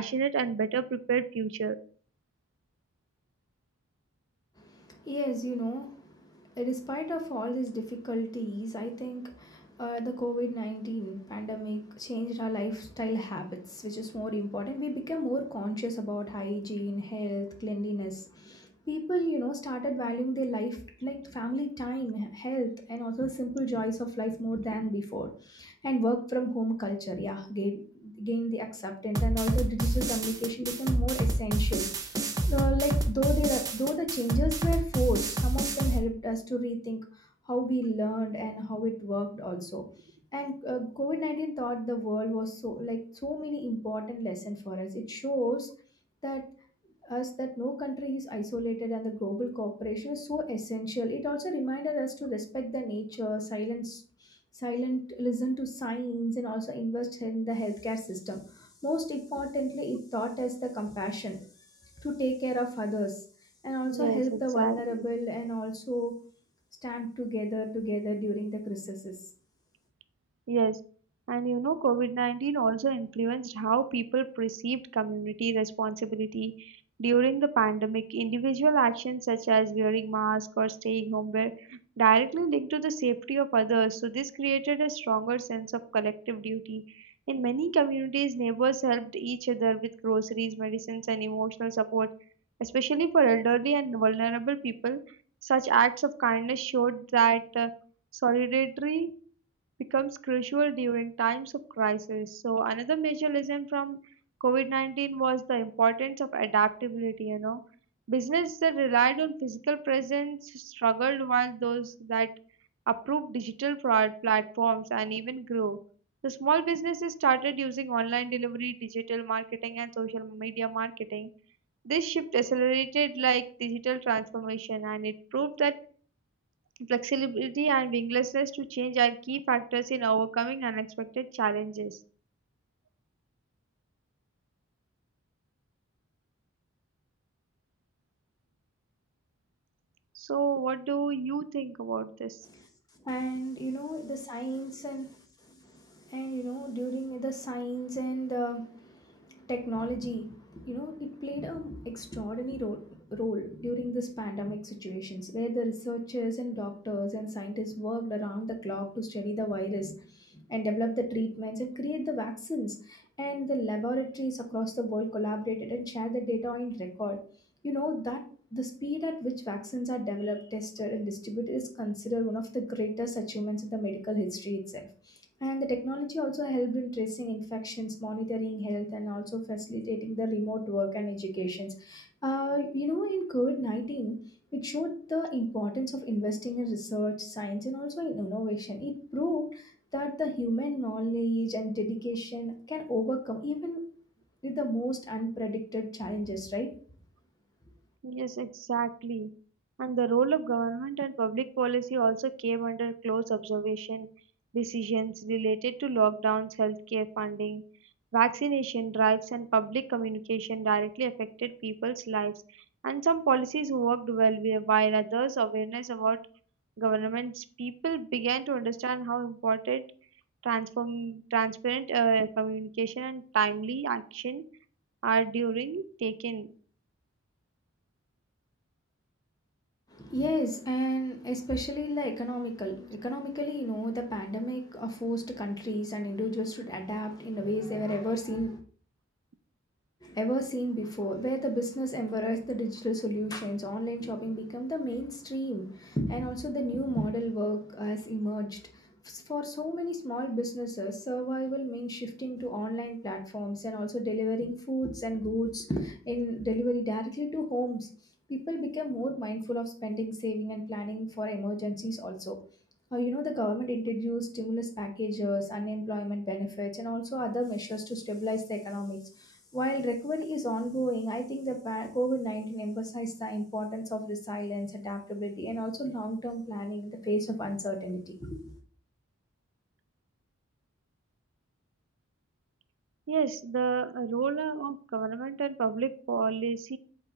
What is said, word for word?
passionate and better prepared future. Yes, you know, despite of all these difficulties, I think uh, the COVID nineteen pandemic changed our lifestyle habits, which is more important. We became more conscious about hygiene, health, cleanliness. People, you know, started valuing their life like family time, health, and also simple joys of life more than before. And work from home culture, yeah, gain, gain the acceptance, and also digital communication become more essential. Uh, like though they though the changes were forced, some of them helped us to rethink how we learned and how it worked also. And uh, COVID nineteen taught the world was so like so many important lessons for us. It shows that us that no country is isolated and the global cooperation is so essential. It also reminded us to respect the nature, silence, silent, listen to signs, and also invest in the healthcare system. Most importantly, it taught us the compassion to take care of others and also Yes, help the exactly. vulnerable and also stand together together during the crises. Yes, and you know, COVID nineteen also influenced how people perceived community responsibility. During the pandemic, individual actions such as wearing masks or staying home were directly linked to the safety of others, so this created a stronger sense of collective duty. In many communities, neighbors helped each other with groceries, medicines, and emotional support, especially for elderly and vulnerable people. Such acts of kindness showed that uh, solidarity becomes crucial during times of crisis. So another major lesson from COVID nineteen was the importance of adaptability, you know. Business that relied on physical presence struggled while those that approved digital fraud platforms and even grew. The small businesses started using online delivery, digital marketing and social media marketing. This shift accelerated like digital transformation and it proved that flexibility and willingness to change are key factors in overcoming unexpected challenges. So, what do you think about this? And you know the science and and you know during the science and uh, technology, you know it played an extraordinary role, role during this pandemic situations where the researchers and doctors and scientists worked around the clock to study the virus and develop the treatments and create the vaccines, and the laboratories across the world collaborated and shared the data in record. You know that the speed at which vaccines are developed, tested, and distributed is considered one of the greatest achievements in the medical history itself. And the technology also helped in tracing infections, monitoring health, and also facilitating the remote work and educations. Uh, you know, in COVID nineteen, it showed the importance of investing in research, science, and also in innovation. It proved that the human knowledge and dedication can overcome even with the most unpredicted challenges, right? Yes, exactly. And the role of government and public policy also came under close observation. Decisions related to lockdowns, healthcare funding, vaccination drives, and public communication directly affected people's lives. And some policies worked well, whe- while others, awareness about governments, people began to understand how important transform, transparent uh, communication and timely action are during taken. Yes, and especially the economical. Economically, you know, the pandemic uh, forced countries and individuals to adapt in ways they were ever seen ever seen before, where the business embraced the digital solutions, online shopping became the mainstream, and also the new model work has emerged. For so many small businesses, survival means shifting to online platforms and also delivering foods and goods in delivery directly to homes. People became more mindful of spending, saving, and planning for emergencies also. Uh, you know, the government introduced stimulus packages, unemployment benefits, and also other measures to stabilize the economics. While recovery is ongoing, I think the pa- COVID nineteen emphasized the importance of resilience, adaptability, and also long term planning in the face of uncertainty. Yes, the role of government and public policy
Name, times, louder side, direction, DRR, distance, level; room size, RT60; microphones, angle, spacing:
voice 1, 0.0-1.8 63.8-65.1 70.5-70.8 71.3-76.7 77.0-85.7 85.9-86.8 87.3-92.1 92.6-95.0 95.4-97.7 98.2-99.1 99.9-104.0 104.4-107.6 108.1-112.3 112.9-115.8 116.2-121.3 121.8-125.8 126.9-131.9 140.2-142.4 198.0-199.3 199.8-204.1 204.5-207.6 208.1-212.3 212.8-216.2 216.8-219.8 220.4-224.4 225.0-226.5 283.1-286.8, right 6 dB, 80° right, 14 dB, 0.4 m, -28 dB
voice 2, 4.6-6.3 6.5-37.0 37.5-39.8 40.3-45.7 46.2-46.4 47.0-54.0 54.6-61.4 62.0-63.2 63.6-66.1 66.8-69.1 142.5-142.6 143.0-145.2 145.9-160.0 160.5-167.2 167.6-168.2 168.5-174.8 175.1-184.2 184.5-193.8 194.4-196.7 229.9-238.6 240.0-257.9 258.3-262.4 262.9-278.4, equal, 20° left, 5 dB, 0.9 m, -32 dB
sound 1, 29.1-36.0, right 1 dB, 20° right, 0.5 m, -28 dB
5.3 x 3.9 x 5.0 m, 0.43 s
head